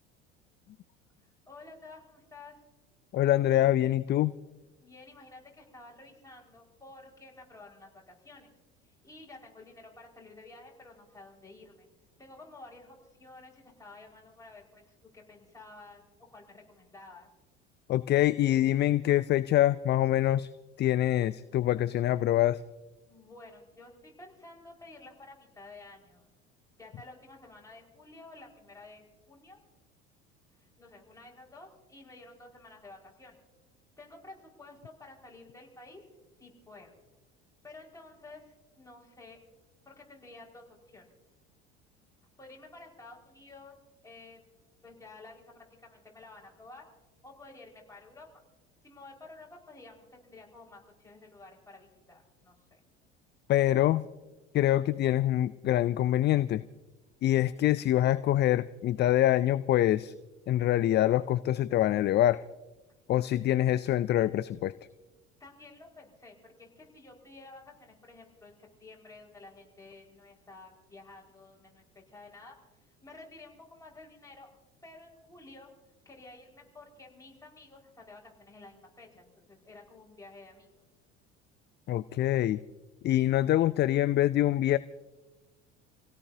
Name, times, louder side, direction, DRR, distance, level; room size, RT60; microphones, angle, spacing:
voice 1, 1.5-2.6 4.8-8.5 8.8-11.9 12.2-17.3 23.0-26.3 26.8-29.6 30.6-33.3 34.0-36.1 36.4-37.0 37.6-39.4 39.9-41.1 42.4-43.8 44.0-44.5 44.8-46.8 47.2-48.3 48.8-52.8 65.4-74.5 74.8-75.7 76.1-80.9, left 2 dB, 10° left, -2 dB, 5.4 m, -52 dB
voice 2, 3.1-4.3 17.9-20.5 20.8-22.6 53.5-54.1 54.5-56.6 57.2-60.1 60.5-62.4 63.1-64.7 81.9-82.6 83.0-84.8, left 13 dB, 30° left, 17 dB, 0.4 m, -25 dB
28.5 x 17.5 x 2.9 m, 1.1 s
hypercardioid pair, 70°, 34 cm